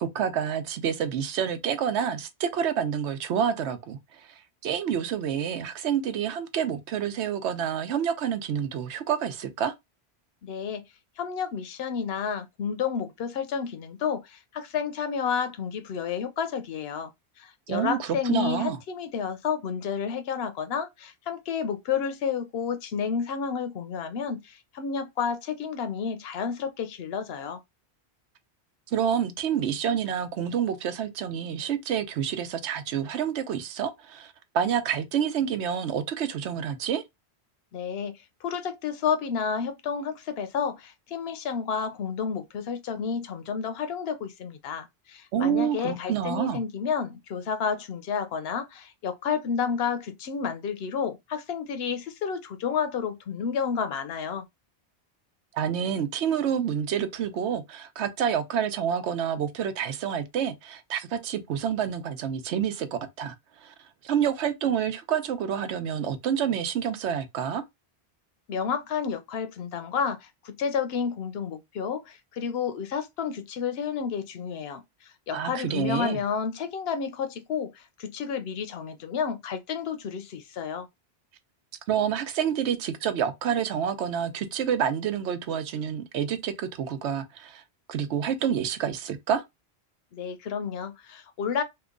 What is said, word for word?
조카가 집에서 미션을 깨거나 스티커를 만든 걸 좋아하더라고. 게임 요소 외에 학생들이 함께 목표를 세우거나 협력하는 기능도 효과가 있을까? 네, 협력 미션이나 공동 목표 설정 기능도 학생 참여와 동기부여에 효과적이에요. 여러 어, 학생이 한 그렇구나. 팀이 되어서 문제를 해결하거나 함께 목표를 세우고 진행 상황을 공유하면 협력과 책임감이 자연스럽게 길러져요. 그럼 팀 미션이나 공동 목표 설정이 실제 교실에서 자주 활용되고 있어? 만약 갈등이 생기면 어떻게 조정을 하지? 네, 프로젝트 수업이나 협동 학습에서 팀 미션과 공동 목표 설정이 점점 더 활용되고 있습니다. 어, 만약에 갈등이 그렇구나. 생기면 교사가 중재하거나 역할 분담과 규칙 만들기로 학생들이 스스로 조종하도록 돕는 경우가 많아요. 나는 팀으로 문제를 풀고 각자 역할을 정하거나 목표를 달성할 때 다 같이 보상받는 과정이 재미있을 것 같아. 협력 활동을 효과적으로 하려면 어떤 점에 신경 써야 할까? 명확한 역할 분담과 구체적인 공동 목표, 그리고 의사소통 규칙을 세우는 게 중요해요. 아, 역할을 그래. 분명하면 책임감이 커지고 규칙을 미리 정해두면 갈등도 줄일 수 있어요. 그럼 학생들이 직접 역할을 정하거나 규칙을 만드는 걸 도와주는 에듀테크 도구가 그리고 활동 예시가 있을까? 네, 그럼요.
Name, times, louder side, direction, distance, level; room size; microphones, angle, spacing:
voice 1, 0.0-4.2 4.6-9.7 17.7-18.8 28.9-37.0 45.3-46.6 55.5-63.3 63.6-63.7 64.0-67.6 75.3-76.2 81.9-87.6 87.9-89.4, right 8 dB, 85° right, 0.9 m, -28 dB
voice 2, 10.4-10.8 11.2-17.1 17.4-27.6 37.7-54.5 68.5-74.8 75.3-80.9 90.1-91.6, left 6 dB, 70° left, 0.8 m, -31 dB
2.9 x 2.3 x 3.6 m
omnidirectional pair, 1.1 m